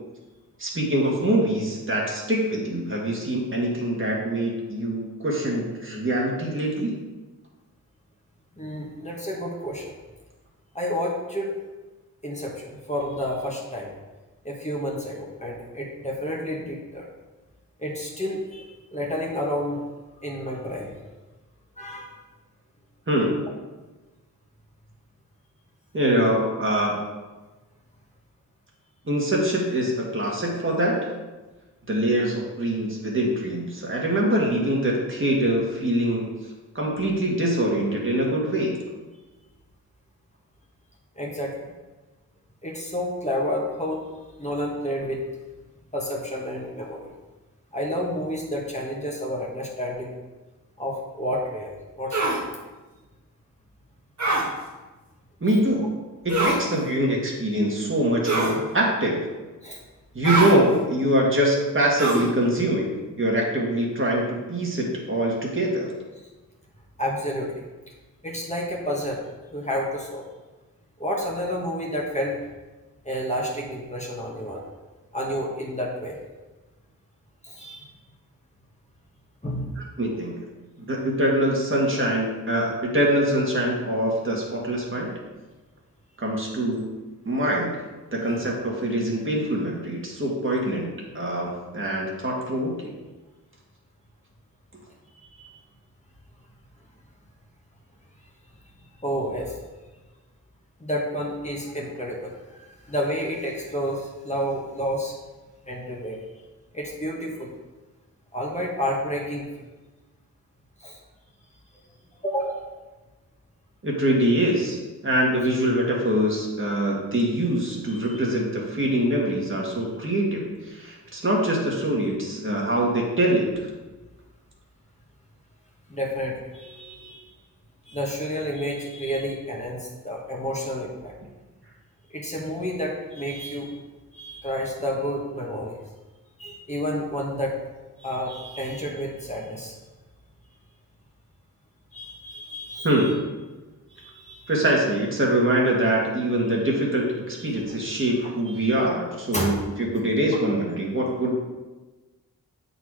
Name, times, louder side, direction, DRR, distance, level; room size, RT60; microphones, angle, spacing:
voice 1, 0.6-7.0 23.1-23.4 25.9-27.0 29.1-31.0 31.9-36.3 36.8-38.8 55.4-55.8 56.2-59.2 60.1-62.9 63.2-65.9 80.0-80.3 80.8-85.1 86.2-86.9 87.3-87.7 88.1-90.9 91.1-92.9 113.8-123.7 142.8-143.2 144.5-151.3, right 1 dB, 40° right, -3 dB, 1.8 m, -24 dB
voice 2, 8.6-9.9 10.7-11.5 12.2-13.9 14.4-17.1 17.8-19.8 20.2-20.9 21.8-22.2 41.2-41.5 42.6-44.0 44.4-45.2 45.9-47.1 47.7-50.1 50.8-52.4 59.6-59.8 67.0-67.6 68.2-69.2 69.5-70.2 71.0-72.4 73.0-74.6 75.1-76.2 77.4-77.9 79.4-79.7 95.3-95.5 99.0-99.6 100.8-105.1 105.7-106.2 106.7-107.5 108.3-109.7 110.8-111.0 112.2-112.7 117.9-118.2 125.9-127.3 127.9-131.1 132.1-133.7 134.1-135.8 136.4-137.5 138.0-139.7 141.9-143.1 143.9-144.5 147.4-147.6 148.5-148.8 149.3-149.6, equal, 20° left, -3 dB, 1.4 m, -30 dB
sound 1, 52.1-52.4 54.2-54.5 56.3-56.6 58.2-58.6 60.2-60.6 62.0-62.3, right 2 dB, 55° right, 1.5 m, -23 dB
8.1 x 4.2 x 4.8 m, 1.2 s
wide cardioid pair, 80°, 33 cm